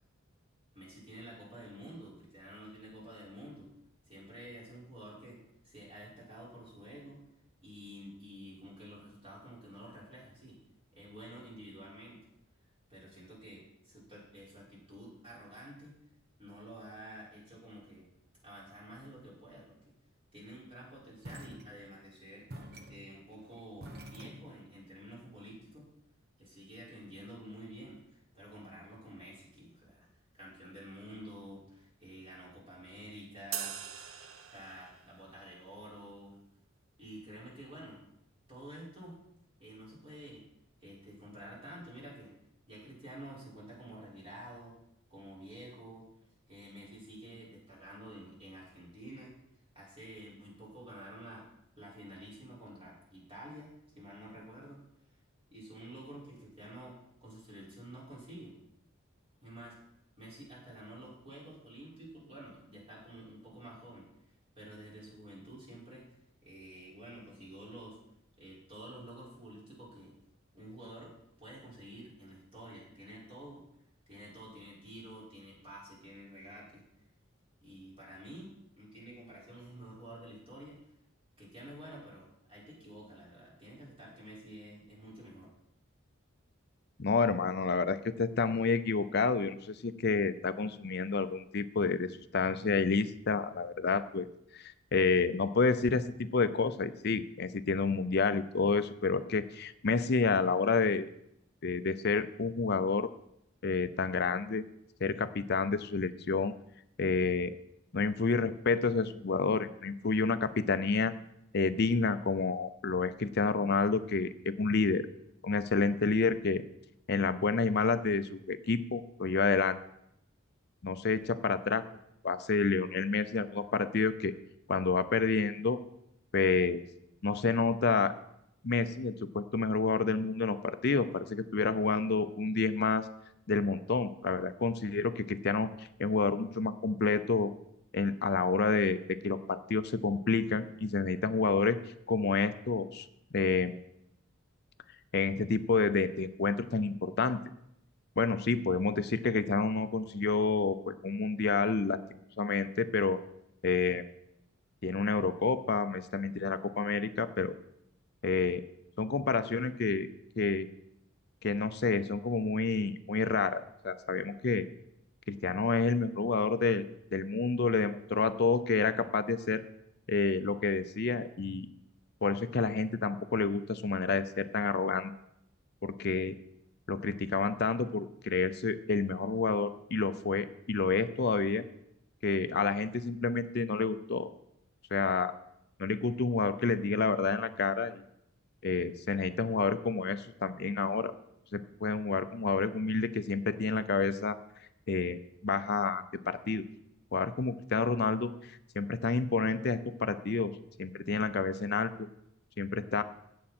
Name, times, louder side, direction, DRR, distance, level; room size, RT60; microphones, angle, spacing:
voice 1, 0.7-3.7 4.1-5.4 5.6-7.2 7.6-10.6 10.9-12.2 12.9-16.0 16.4-18.1 18.4-19.8 20.3-22.5 22.9-25.9 26.4-30.1 30.3-33.8 34.2-36.4 37.0-38.0 38.5-39.1 39.6-40.4 40.8-42.3 42.7-44.8 45.1-46.1 46.5-49.3 49.7-51.5 51.8-54.8 55.5-58.5 59.4-59.8 60.2-64.1 64.6-66.1 66.4-68.0 68.4-70.1 70.5-73.6 74.1-76.8 77.6-80.8 81.4-85.5, right 1 dB, 30° right, -6 dB, 5.4 m, -50 dB
sound 1, 21.2-22.1 22.5-24.9, equal, 50° right, 1.2 m, -48 dB
sound 2, 33.5-35.1, right 9 dB, 80° right, 0.8 m, -41 dB
voice 2, 87.0-94.3 94.5-101.1 101.6-103.1 103.6-104.6 105.0-106.5 107.0-107.5 107.9-111.1 111.5-115.1 115.4-116.6 117.1-119.8 120.8-121.8 122.2-124.3 124.7-125.8 126.3-126.8 127.2-128.1 128.6-133.1 133.5-137.5 137.9-141.8 142.1-143.1 143.3-143.8 145.1-147.4 148.2-152.0 152.4-153.2 153.6-154.0 154.8-157.6 158.2-158.6 159.0-160.1 160.4-160.7 161.4-164.6 165.3-169.6 170.1-171.7 172.2-175.1 175.8-176.3 176.9-181.6 182.2-184.3 184.9-185.3 185.8-188.0 188.6-191.1 191.5-194.4 194.9-195.2 195.4-196.6 197.1-198.3 198.8-200.5 200.8-202.1 202.6-203.0, left 4 dB, 55° left, 12 dB, 0.6 m, -29 dB
16.0 x 7.5 x 4.4 m, 0.78 s
head